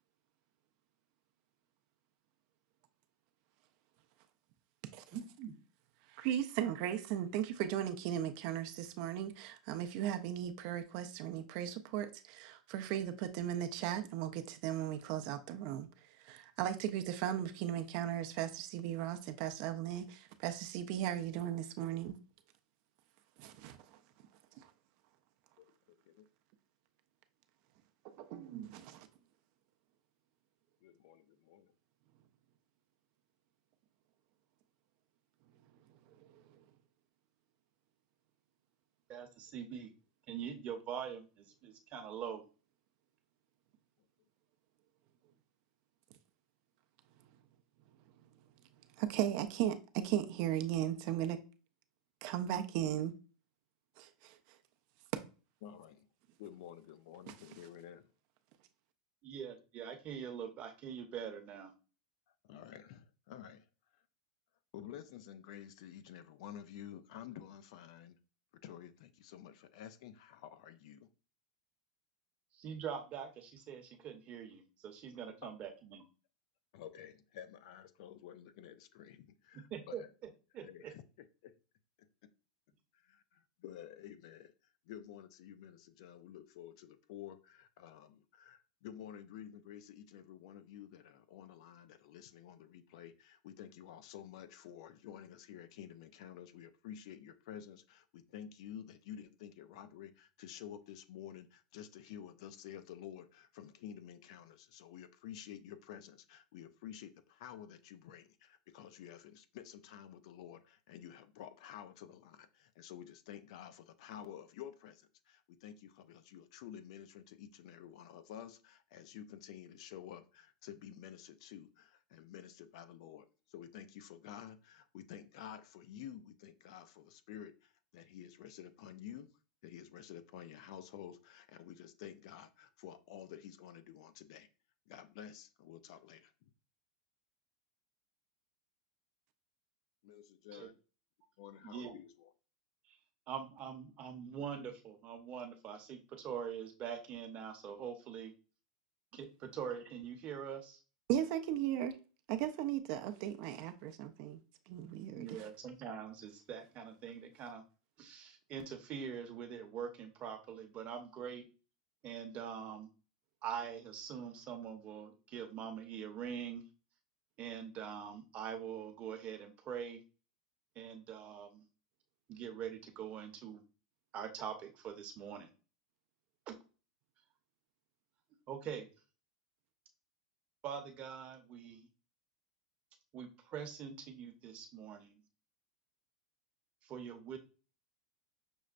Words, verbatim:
Grace and grace, and thank you for joining Kingdom Encounters this morning. Um, if you have any prayer requests or any praise reports, feel free to put them in the chat and we'll get to them when we close out the room. I'd like to greet the founder of Kingdom Encounters, Pastor C B Ross and Pastor Evelyn. Pastor C B, how are you doing this morning? Good morning, good morning. Pastor C B, can you, your volume is, is kind of low. Okay, I can't I can't hear again, so I'm gonna come back in. All right. Good morning, good morning. Can you hear me now? Yeah, yeah, I can hear you a little, I can hear you better now. All right, all right. Well, blessings and grace to each and every one of you. I'm doing fine. Victoria, thank you so much for asking. How are you? She dropped out because she said she couldn't hear you, so she's gonna come back in. Okay, had my eyes closed, wasn't looking at the screen, but but amen. Good morning to you, Minister John. We look forward to the pour. Um, Good morning, greetings and grace to each and every one of you that are on the line, that are listening on the replay. We thank you all so much for joining us here at Kingdom Encounters. We appreciate your presence. We thank you that you didn't think it robbery to show up this morning just to hear what thus saith the Lord from Kingdom Encounters. So we appreciate your presence. We appreciate the power that you bring because you have spent some time with the Lord and you have brought power to the line. And so we just thank God for the power of your presence. We thank you because you are truly ministering to each and every one of us as you continue to show up to be ministered to and ministered by the Lord. So we thank you for God. We thank God for you. We thank God for the spirit that he has rested upon you, that he has rested upon your households. And we just thank God for all that he's going to do on today. God bless. And we'll talk later. Minister John, good morning. How are you this morning? I'm I'm I'm wonderful. I'm wonderful. I see Pretoria is back in now, so hopefully, can, Pretoria, can you hear us? Yes, I can hear. I guess I need to update my app or something. It's being weird. Yeah, sometimes it's that kind of thing that kind of interferes with it working properly. But I'm great, and um, I assume someone will give Mama E a ring, and um, I will go ahead and pray and um, get ready to go into our topic for this morning. Okay, Father God, we we press into you this morning for your wisdom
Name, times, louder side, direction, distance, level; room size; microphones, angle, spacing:
voice 1, 5.1-5.5 39.1-39.9 40.3-42.4 59.2-61.7 72.5-76.1 79.5-80.0 80.5-80.9 140.5-140.7 141.6-141.9 142.9-143.0 143.3-148.3 149.1-150.8 155.1-157.6 158.0-161.5 162.0-162.9 163.4-166.6 167.4-170.0 170.8-171.6 172.3-173.6 174.1-175.5 176.5-176.6 178.5-178.9 180.6-181.9 183.1-185.2 186.8-187.4, right 8 dB, 40° right, 0.8 m, -44 dB
voice 2, 6.0-22.2 23.4-24.7 28.0-29.1 35.6-36.6 47.2-47.4 48.2-51.4 52.2-53.2 54.0-54.6 55.1-55.3 57.3-57.4 151.1-152.0 152.3-155.5, right 11 dB, 55° right, 0.4 m, -37 dB
voice 3, 25.6-26.2 30.8-31.7 55.6-56.1 56.4-58.1 62.4-63.7 63.9-64.0 64.7-68.2 68.6-71.1 75.4-75.5 76.7-80.1 80.6-81.0 81.4-81.5 82.0-82.3 82.9-129.3 129.6-134.5 134.9-136.5 140.0-140.8 141.4-142.3, left 10 dB, 65° left, 0.4 m, -51 dB
6.1 x 2.1 x 2.4 m
hypercardioid pair, 110°, 4 cm